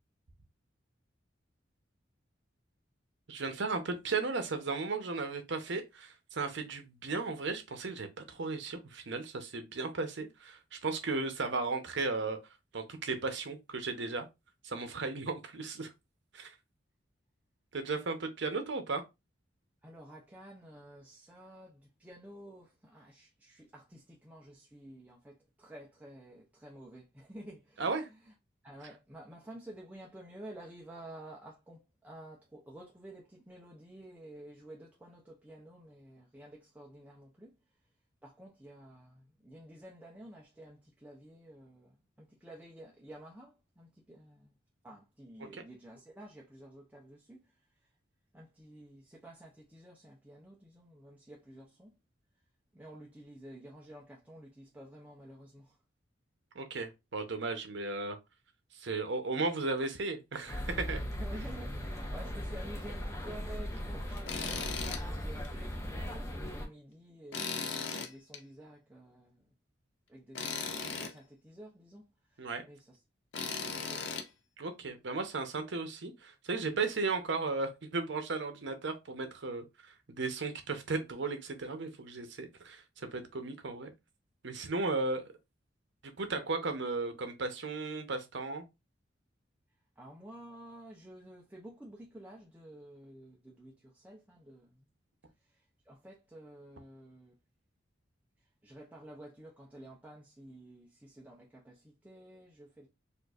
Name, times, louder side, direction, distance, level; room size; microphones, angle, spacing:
voice 1, 3.3-12.4 12.7-14.3 14.6-15.9 16.3-16.5 17.7-19.0 27.8-28.1 56.5-58.2 58.7-61.0 72.4-72.6 74.6-83.9 84.4-85.2 86.0-88.6, right 3 dB, 70° right, 0.8 m, -35 dB
voice 2, 19.8-28.3 28.6-37.6 38.2-44.5 44.8-47.9 48.3-52.0 52.7-55.8 61.2-69.5 70.1-73.0 73.4-74.1 90.0-94.9 95.4-97.3 98.4-102.9, right 1 dB, 10° right, 0.5 m, -51 dB
sound 1, 60.5-66.7, equal, 15° left, 0.9 m, -38 dB
Tools, 64.3-65.0 65.4-65.5 67.3-68.4 70.4-71.1 73.3-74.3, left 5 dB, 80° left, 0.6 m, -37 dB
4.3 x 2.6 x 2.4 m
head